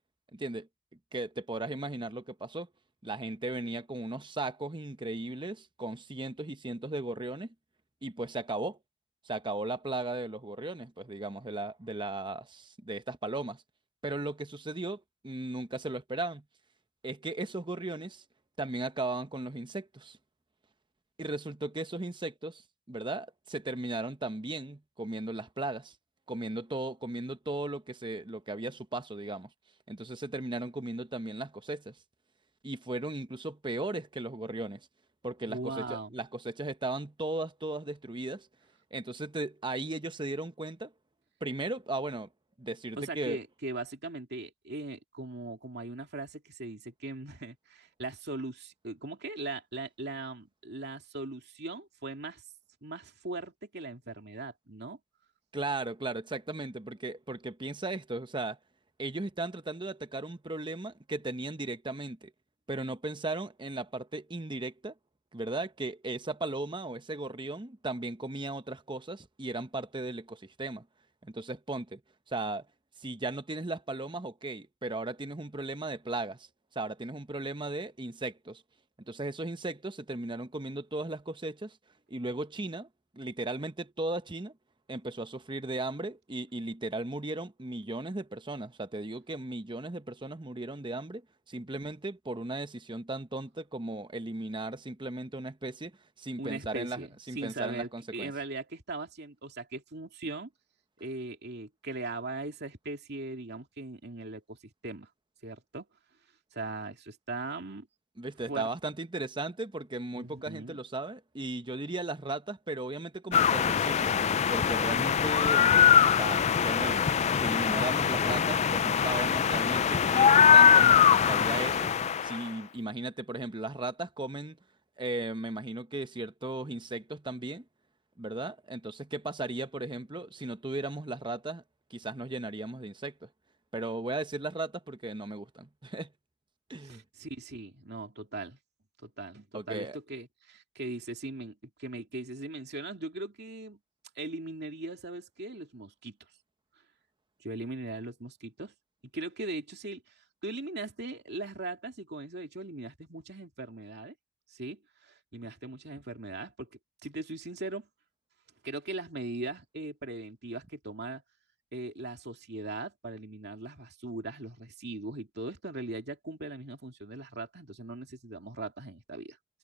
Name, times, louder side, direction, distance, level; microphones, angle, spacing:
voice 1, 0.3-0.7 1.1-2.7 3.0-7.5 8.0-8.8 9.2-13.6 14.0-16.4 17.0-18.2 18.6-20.2 21.2-22.6 22.9-25.9 26.3-29.5 29.9-31.9 32.6-34.8 35.2-38.5 38.9-40.9 41.4-42.3 42.6-43.4 55.5-58.6 59.0-62.3 62.7-64.9 65.3-70.8 71.2-72.0 72.3-72.7 73.0-76.5 76.7-78.6 79.1-81.8 82.1-82.9 83.1-84.5 84.9-91.2 91.5-98.3 108.2-114.1 114.5-117.0 117.3-121.9 122.2-124.6 125.0-127.6 128.2-131.6 131.9-133.3 133.7-136.1 136.7-137.0 139.5-140.0, right 2 dB, 25° right, 0.9 m, -36 dB
voice 2, 35.5-36.2 43.0-52.4 52.8-55.0 96.4-97.1 97.3-100.5 101.0-104.6 104.8-105.1 105.4-105.9 106.5-107.9 108.5-108.7 110.2-110.8 136.8-138.6 139.0-143.8 144.1-146.2 147.4-148.7 149.1-154.1 154.5-157.9 158.6-161.2 161.7-169.4, right 2 dB, 50° right, 2.6 m, -39 dB
sound 1, 113.3-122.5, left 7 dB, 30° left, 0.3 m, -22 dB
head